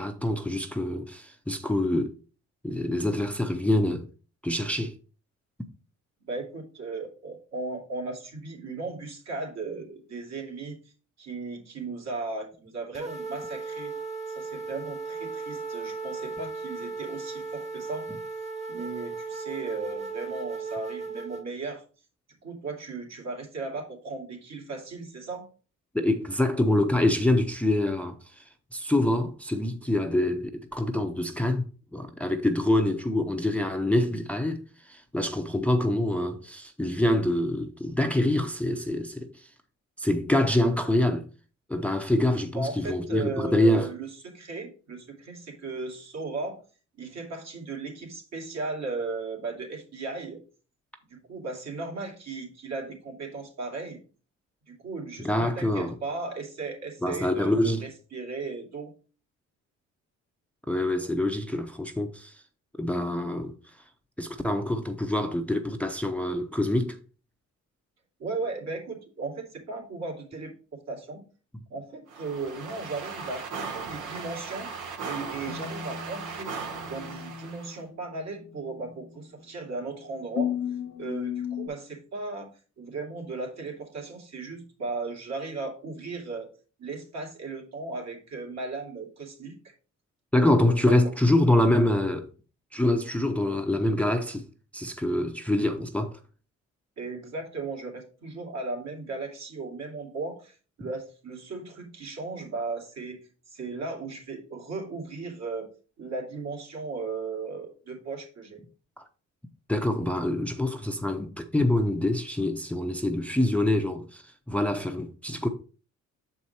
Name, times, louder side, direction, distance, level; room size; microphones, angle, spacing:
voice 1, 0.0-2.1 2.6-4.0 4.4-4.9 25.9-28.4 28.7-39.5 40.0-41.3 41.7-43.9 55.2-56.0 57.0-57.8 60.7-62.4 62.8-63.5 64.2-67.0 90.3-92.3 92.7-94.5 94.7-96.2 109.0-109.1 109.7-115.5, left 1 dB, 5° left, 0.7 m, -25 dB
voice 2, 6.2-10.8 11.2-13.9 14.3-18.1 18.7-21.8 22.4-25.5 42.5-46.6 47.0-50.4 51.1-54.0 54.7-58.9 68.2-71.2 71.7-74.7 75.0-76.5 76.9-80.5 81.0-82.5 82.8-86.5 86.8-89.7 90.9-91.2 97.0-103.2 103.5-105.7 106.0-108.6, right 3 dB, 60° right, 2.6 m, -36 dB
sound 1, 12.9-21.4, right 4 dB, 20° right, 1.2 m, -36 dB
sound 2, 72.1-77.8, right 5 dB, 85° right, 1.4 m, -38 dB
Dreaming of a night, 75.5-81.7, left 9 dB, 65° left, 0.9 m, -36 dB
6.6 x 4.7 x 4.2 m
cardioid pair, 90°, 30 cm